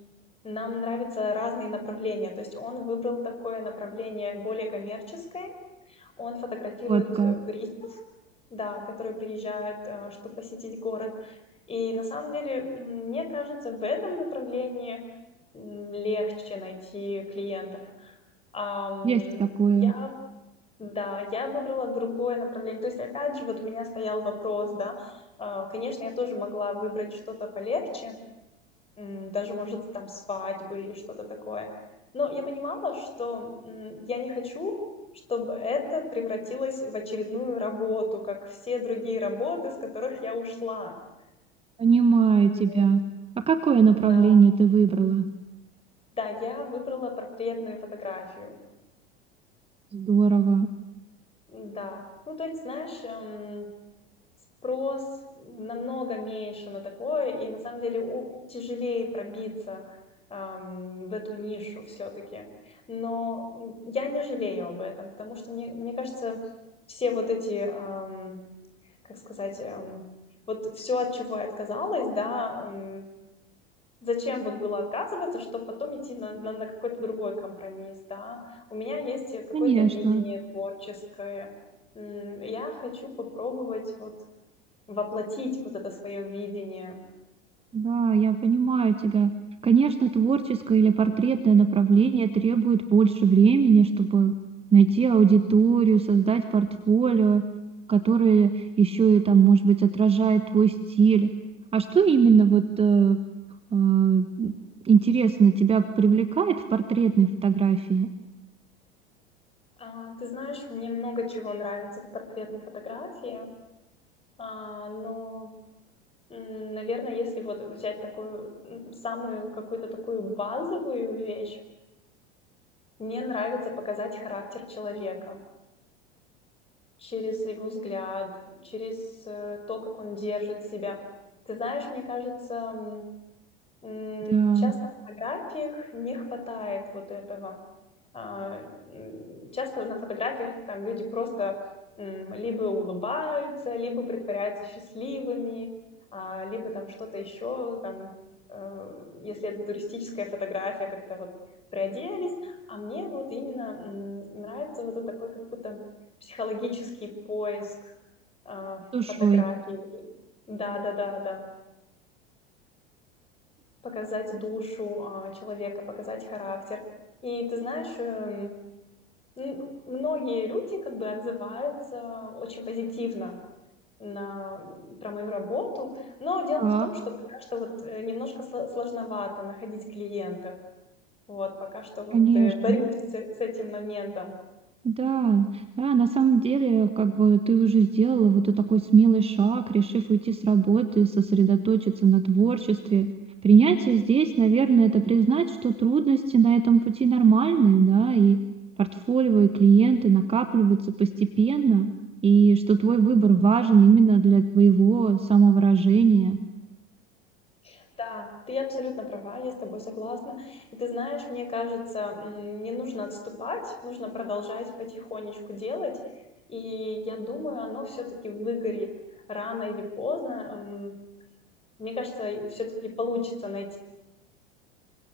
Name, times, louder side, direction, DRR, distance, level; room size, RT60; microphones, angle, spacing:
voice 1, 0.4-5.5 5.9-8.0 8.5-11.4 11.7-15.0 15.5-18.2 18.5-19.5 19.8-20.1 20.8-28.2 29.0-31.8 32.1-34.8 35.3-41.0 42.5-42.9 43.9-44.4 46.1-48.6 51.5-53.7 54.6-55.1 55.4-60.0 60.3-66.4 66.9-68.4 69.0-70.0 70.5-73.1 74.0-81.5 81.9-84.1 84.9-87.0 109.8-113.5 114.4-115.5 116.3-121.6 123.0-125.4 127.0-131.0 131.5-133.1 133.8-134.8 135.1-137.6 138.1-141.6 142.0-145.7 146.1-148.1 148.5-151.3 151.7-155.8 156.2-157.7 158.5-160.1 160.5-161.5 163.8-166.8 167.2-168.5 169.4-173.4 174.0-180.6 181.3-184.3 207.6-216.0 216.5-218.9 219.3-221.0 221.8-223.8, left 3 dB, 20° left, 5 dB, 5.9 m, -33 dB
voice 2, 6.9-7.3 19.0-19.9 41.8-43.0 43.5-45.3 49.9-50.7 79.5-80.2 87.7-89.3 89.6-94.3 94.7-97.4 97.9-101.3 101.7-103.2 103.7-104.5 104.8-108.1 134.3-134.7 158.9-159.4 176.6-176.9 182.1-182.8 184.8-193.1 193.4-198.4 198.8-201.9 202.2-206.4, right 6 dB, 20° right, 10 dB, 1.4 m, -20 dB
28.0 x 25.0 x 8.4 m, 0.97 s
figure-of-eight pair, 80°, 31 cm